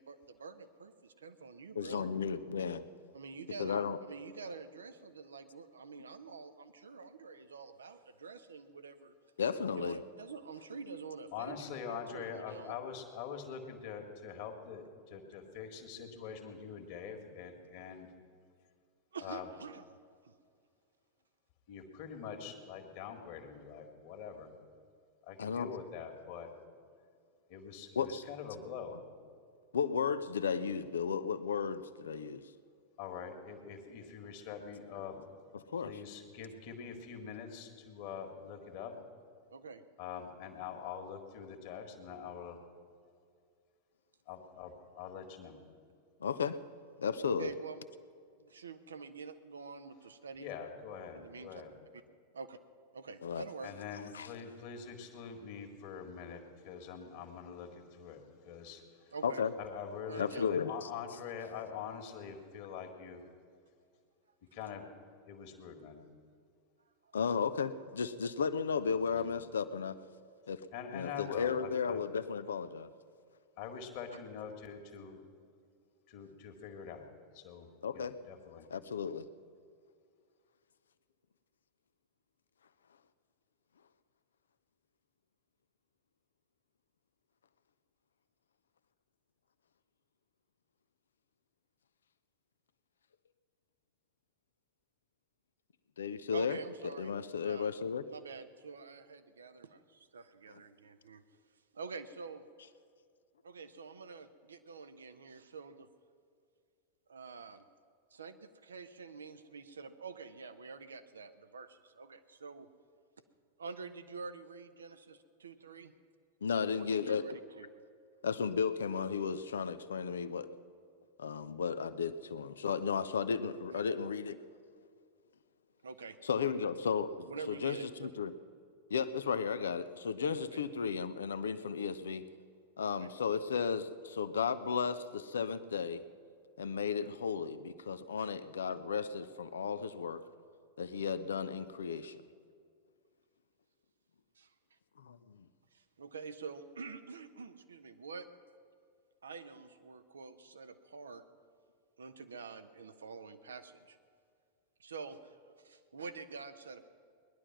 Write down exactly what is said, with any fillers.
the burden of proof is comes on you. It's really. on you, yeah. I mean, you got. I, I mean, you got to address something like. I mean, I'm all. I'm sure Andre is all about addressing whatever. Definitely. You know, doesn't, I'm sure he doesn't want to. Honestly, Andre, I, I was I was looking to to help the to, to fix the situation with you and Dave, and and um, you pretty much like downgraded me, like whatever. I can I deal with that, but it was it was kind of a blow. What words did I use, Bill? What what words did I use? All right, if if you respect me, uh, of course. Please give give me a few minutes to uh, look it up. Okay. Um, and I'll I'll look through the text and I'll I'll I'll, I'll let you know. Okay, absolutely. Okay, well, should can we get it going with the study? Yeah, go ahead. Go ahead. Okay. Okay. All right. And then please please exclude me for a minute because I'm I'm gonna look it through it because. Okay. I, I really Absolutely. feel like, Andre, I honestly feel like you, you kind of, it was rude, man. Oh, okay. Just just let me know, Bill, where I messed up, and I, if, and, and if there's error there, I, I will definitely apologize. I respect you enough to to to to figure it out. So okay, yeah, definitely, absolutely. Dave, you still okay, there? Am I still, everybody still there? My bad. So I had to gather my stuff together again here. Okay, so okay, so I'm gonna get going again here. So the uh, sanctification means to be set up. Okay, yeah, we already got to that. The verses. Okay, so Andre, did you already read Genesis two three? No, I didn't get that. That's when Bill came on. He was trying to explain to me what um, what I did to him. So no, so I didn't I didn't read it. Okay. So here we go. So Whatever so Genesis two three. Yep, it's right here. I got it. So Genesis two three, and, and I'm reading from the E S V. Um, okay. So it says, so God blessed the seventh day and made it holy, because on it God rested from all his work that he had done in creation. Okay, so excuse me, what items were, quote, set apart unto God in the following passage? So, what did God set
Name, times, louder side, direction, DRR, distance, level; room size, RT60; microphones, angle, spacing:
voice 1, 0.0-2.1 3.1-9.1 9.7-12.8 19.1-19.9 20.2-20.3 39.5-39.8 47.2-47.8 48.4-50.5 51.1-51.6 52.3-52.6 52.9-53.7 59.1-59.4 60.1-60.5 67.0-67.1 96.3-97.1 97.4-97.7 98.0-101.2 101.7-102.4 103.4-105.9 107.1-107.6 108.1-112.7 113.6-115.9 116.6-117.7 123.7-123.8 125.8-126.2 127.3-128.1 130.3-130.4 132.8-133.1 138.2-138.3 144.4-144.5 145.7-148.3 149.2-151.2 152.0-154.0 154.8-156.8, right 5 dB, 70° right, 10 dB, 0.9 m, -47 dB
voice 2, 1.8-2.8 3.6-4.0 9.4-10.0 25.4-25.7 28.0-28.2 29.7-32.4 35.5-36.0 46.2-46.6 47.0-47.5 53.2-53.4 54.1-54.3 59.2-59.5 60.2-60.9 67.1-70.0 70.5-70.6 70.9-72.9 77.8-78.1 78.7-79.3 96.0-96.6 97.0-98.0 100.5-100.6 116.4-117.2 118.2-120.5 121.2-124.4 126.2-128.3 128.9-132.2 132.8-136.0 136.6-140.2 140.8-142.2 145.0-145.4, left 6 dB, 70° left, 13 dB, 0.6 m, -34 dB
voice 3, 11.3-18.1 19.2-19.5 21.7-24.5 25.3-26.5 27.5-29.0 33.0-35.3 35.8-39.0 40.0-42.6 44.3-45.6 50.4-51.7 53.6-59.1 59.6-63.2 64.5-64.9 65.2-66.0 69.0-69.3 70.7-72.0 73.6-75.2 76.1-77.0 77.3-78.7, left 7 dB, 45° left, 4 dB, 2.0 m, -44 dB
20.0 x 11.0 x 6.0 m, 2.2 s
figure-of-eight pair, 90°, 0 cm